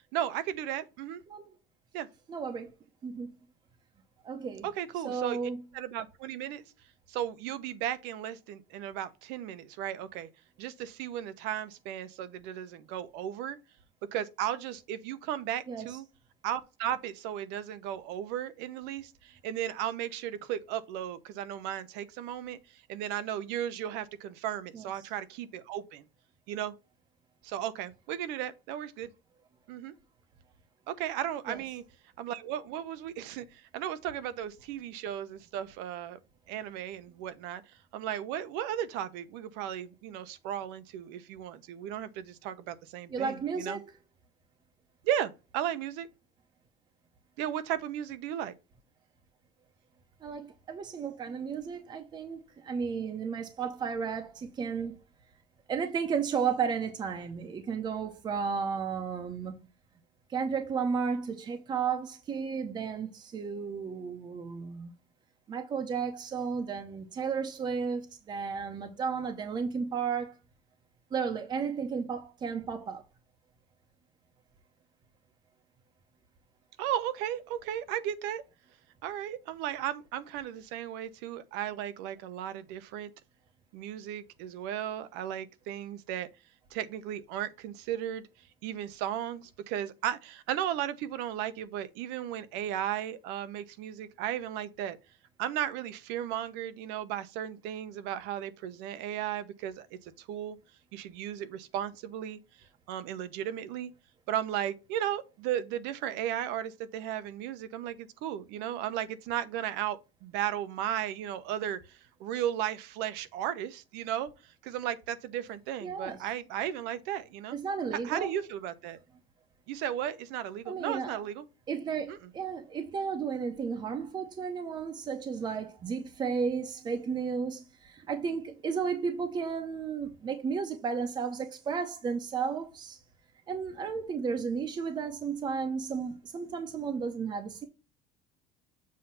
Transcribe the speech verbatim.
No, I could do that. Hmm. Yeah. No worry. Mhm. Okay, Okay, cool. So it so said about twenty minutes. So you'll be back in less than in about ten minutes, right? Okay. Just to see when the time span so that it doesn't go over. Because I'll just if you come back too, yes, I'll stop it so it doesn't go over in the least. And then I'll make sure to click upload because I know mine takes a moment. And then I know yours you'll have to confirm it. So I'll yes. try to keep it open, you know? So okay, we can do that. That works good. Mm-hmm. Okay, I don't. I Yes. mean, I'm like, what? What was we? I know I was talking about those T V shows and stuff, uh, anime and whatnot. I'm like, what? What other topic we could probably, you know, sprawl into if you want to. We don't have to just talk about the same You like thing, you know? music? Yeah, I like music. Yeah, what type of music do you like? I like every single kind of music, I think. I mean, in my Spotify Wrapped, you can anything can show up at any time. You can go from Kendrick Lamar to Tchaikovsky, then to Michael Jackson, then Taylor Swift, then Madonna, then Linkin Park. Literally anything can pop can pop up. Oh, okay, okay, I get that. All right. I'm like I'm I'm kind of the same way too. I like like a lot of different music as well. I like things that technically aren't considered even songs because I I know a lot of people don't like it, but even when A I uh makes music, I even like that. I'm not really fear-mongered, you know, by certain things about how they present A I because it's a tool. You should use it responsibly um and legitimately. But I'm like, you know, the the different A I artists that they have in music, I'm like, it's cool, you know. I'm like, it's not gonna out battle my, you know, other real life flesh artists, you know, because I'm like, that's a different thing. But Yes. I I even like that, you know. It's not H- how do you illegal. feel about that? You said what? It's not I illegal? No, mean, it's not uh, illegal. if they're Mm-mm. yeah, if they don't do anything harmful to anyone, such as like deep face, fake news, I think is a way people can make music by themselves, express themselves, and I don't think there's an issue with that. Sometimes, some sometimes someone doesn't have a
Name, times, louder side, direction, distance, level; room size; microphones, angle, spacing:
voice 1, 0.1-1.2 1.9-2.1 4.6-5.4 5.7-6.6 7.1-10.3 10.6-13.6 14.1-16.1 16.4-26.0 26.5-26.7 27.4-29.1 29.7-29.9 30.9-31.8 32.2-36.2 36.5-43.8 45.0-46.1 47.4-48.5 76.8-78.4 79.0-83.1 83.7-86.3 86.7-88.2 88.6-95.0 95.4-100.6 100.9-102.4 102.9-103.9 104.3-117.6 117.9-119.0 119.7-121.4 122.1-122.2, right 11 dB, 80° right, 0.8 m, -35 dB
voice 2, 2.3-2.7 3.0-3.3 4.2-4.7 5.0-5.6 15.7-15.9 24.7-24.9 31.5-31.6 43.1-43.8 50.2-55.0 55.7-59.6 60.3-64.9 65.5-70.3 71.1-73.0 115.8-116.3 117.5-118.3 120.7-121.2 121.7-133.0 133.5-137.7, right 6 dB, 25° right, 0.7 m, -33 dB
7.5 x 2.8 x 5.5 m
cardioid pair, 165°, 18 cm